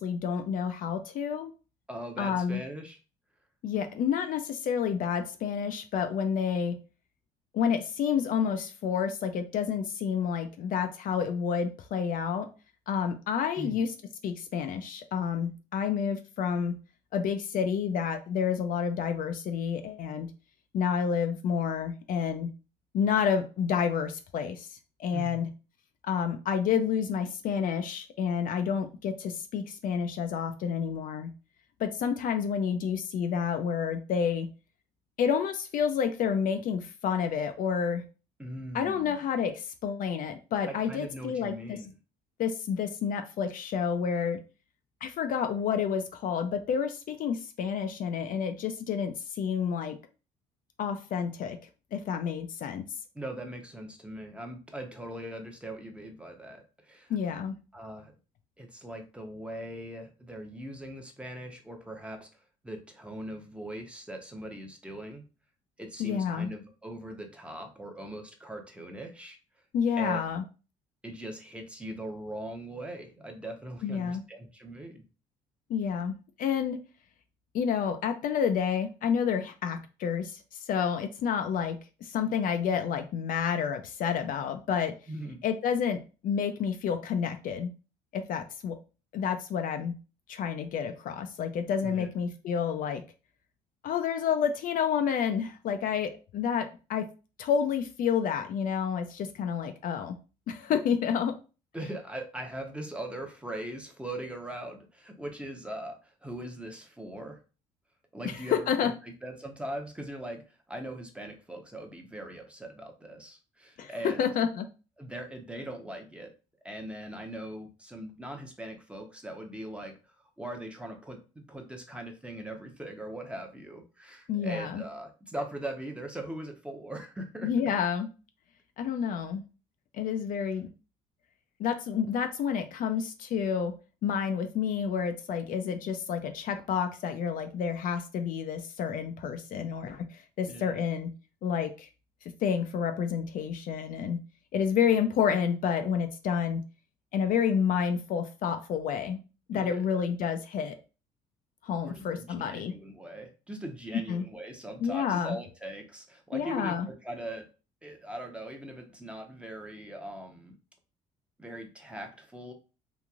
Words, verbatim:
honestly don't know how to. Oh, bad Um, Spanish? yeah, not necessarily bad Spanish, but when they when it seems almost forced, like, it doesn't seem like that's how it would play out. Um, I Mm. used to speak Spanish. Um, I moved from a big city that there is a lot of diversity, and now I live more in not a diverse place. Mhm. And um, I did lose my Spanish, and I don't get to speak Spanish as often anymore. But sometimes when you do see that where they it almost feels like they're making fun of it, or I don't know Mm. how to explain it, I but I kind did of know see, what you like, this mean. this this Netflix show where I forgot what it was called, but they were speaking Spanish in it, and it just didn't seem, like, authentic, if that made sense. No, that makes sense to me. I'm I totally understand what you mean by that. Yeah. Uh, it's like the way they're using the Spanish or perhaps the tone of voice that somebody is doing. It seems Yeah. kind of over the top or almost cartoonish, and Yeah. it just hits you the wrong way. I definitely Yeah. understand what you mean. Yeah. And, you know, at the end of the day, I know they're actors, so it's not like something I get, like, mad or upset about, but Mhm. it doesn't make me feel connected, if that's wha that's what I'm trying to get across. Like, it doesn't Yeah. make me feel like, "Oh, there's a Latina woman." Like, I that I totally feel that, you know? It's just kinda like, "Oh." You know? I I have this other phrase floating around, which is, uh, "Who is this for?" Like, do you ever do you think that sometimes? 'Cause you're like, I know Hispanic folks that would be very upset about this, and they're eh, they don't like it, and then I know some non-Hispanic folks that would be like, "Why are they trying to put put this kind of thing in everything?" or what have you, and, Yeah. uh, it's not for them either, so who is it for? Yeah. I don't know. It is very that's that's when it comes to mind with me where it's like, is it just like a checkbox that you're like, there has to be this certain person or this Yeah. certain, like, th thing for representation, and it is very important, but when it's done in a very mindful, thoughtful way, that it Yeah. really does hit home Or just for a somebody. genuine way. Just a Mhm. genuine way sometimes is Yeah. all it takes. Like, even if Yeah. they're kinda eh, I don't know, even if it's not very, um, very tactful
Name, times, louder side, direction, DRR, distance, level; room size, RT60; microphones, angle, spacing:
voice 1, 0.0-1.5 2.2-2.6 3.6-6.8 7.5-12.5 12.9-13.9 14.2-16.8 17.1-20.3 20.7-22.5 22.9-25.5 26.0-31.3 31.8-34.5 35.2-38.1 38.7-41.8 42.4-44.4 45.0-50.0 50.8-51.6 51.9-52.9 57.1-57.6 66.0-66.5 69.7-70.4 73.8-74.2 75.7-76.8 77.5-85.0 85.4-87.7 88.1-88.8 89.1-90.0 90.3-93.0 93.8-97.1 97.4-100.2 100.5-101.4 108.2-108.9 113.8-114.7 124.3-124.8 127.4-128.1 128.8-129.4 129.9-130.7 131.6-141.2 141.4-141.9 142.3-144.2 144.5-146.7 147.1-149.2 149.5-150.8 151.6-152.8 154.1-154.2 154.8-155.4 156.3-156.9, left 7 dB, 55° left, 7 dB, 0.4 m, -29 dB
voice 2, 1.9-3.0 13.6-13.8 25.1-25.4 38.4-39.2 40.7-41.9 53.1-57.2 57.7-58.1 58.6-65.2 65.8-69.4 70.0-70.2 71.0-75.0 85.1-85.4 91.8-92.1 101.7-107.4 108.1-114.3 115.0-116.3 116.6-127.5 140.5-140.8 149.5-150.1 151.8-157.5 157.8-160.6 161.4-162.5, right 1 dB, 5° right, 3 dB, 0.7 m, -40 dB
2.9 x 2.5 x 2.4 m, 0.32 s
supercardioid pair, 80°, 17 cm